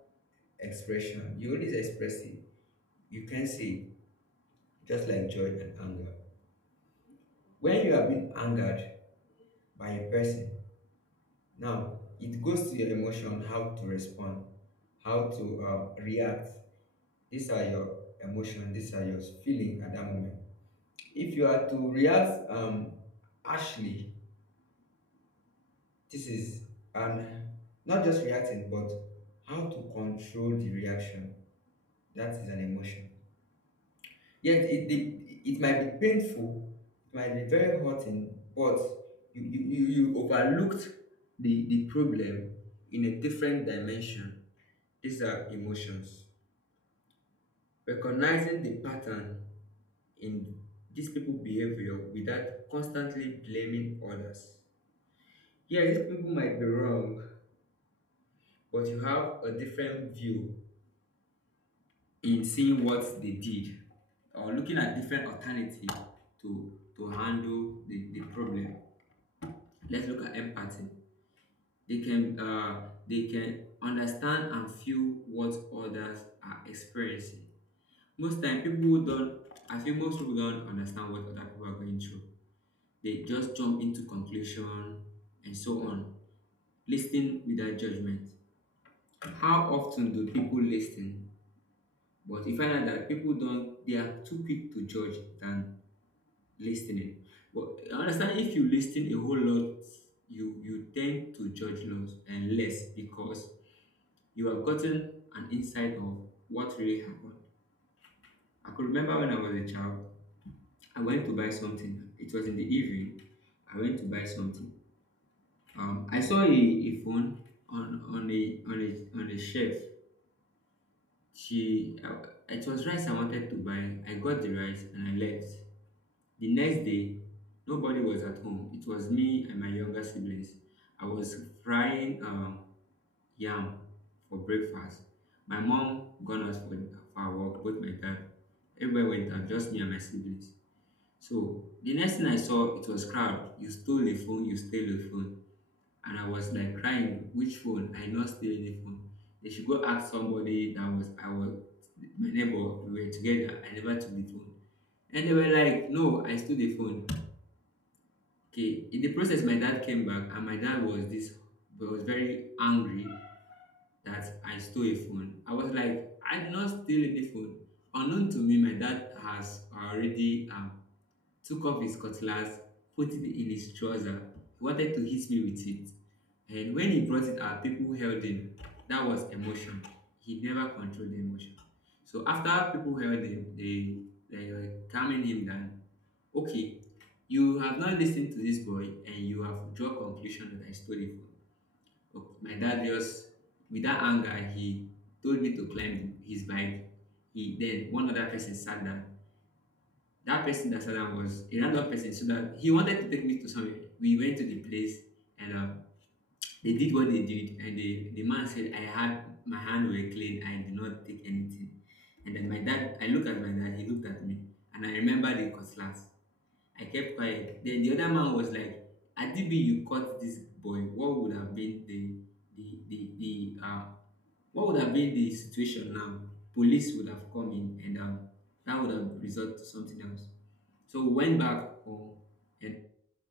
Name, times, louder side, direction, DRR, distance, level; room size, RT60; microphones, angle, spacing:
voice 1, 0.6-2.4 3.1-3.8 4.9-6.1 7.6-8.9 9.8-10.5 11.6-14.4 15.0-16.5 17.3-20.4 21.0-23.0 23.4-24.1 26.1-26.6 26.9-27.5 27.9-29.1 29.5-31.3 32.1-33.1 34.0-34.1 34.4-36.7 37.1-38.9 39.3-40.9 41.4-42.5 42.9-44.3 45.0-46.2 47.9-49.5 50.2-50.6 50.9-54.4 55.7-57.3 58.7-60.5 62.2-63.8 64.3-66.0 66.4-66.7 67.0-68.8 69.4-69.5 69.8-71.0 71.9-77.4 78.2-79.4 79.7-82.2 83.0-85.0 85.4-86.1 86.9-88.3 89.2-91.3 92.2-95.7 96.6-99.7 100.3-103.5 104.4-106.2 106.5-107.4 108.6-110.1 110.5-110.6 110.9-113.2 113.7-114.7 115.7-117.3 117.7-119.8 121.4-125.6 126.4-127.3 127.7-130.5 131.0-132.6 133.4-133.8 134.3-135.0 135.5-138.2 138.8-140.5 141.3-145.3 146.0-149.0 149.4-151.6 152.0-154.5 155.1-157.2 158.5-161.3 161.7-163.7 164.0-167.6 167.9-170.8 171.4-172.6 173.0-174.3 174.6-175.9 176.5-179.9 180.2-181.5 182.1-184.0 184.3-185.7 186.3-186.8 187.3-191.1 192.1-193.2 193.7-194.8 195.2-196.8 197.3-199.1 200.2-205.0 205.4-205.8 206.4-211.8 212.2-214.4 214.7-215.9 216.8-218.8 219.2-222.2 222.5-223.9 224.5-226.3 226.5-228.2 228.7-230.3 230.9-232.1 232.6-232.7, left 1 dB, 75° left, 0 dB, 1.9 m, -32 dB
11.5 x 6.6 x 3.7 m, 0.68 s
head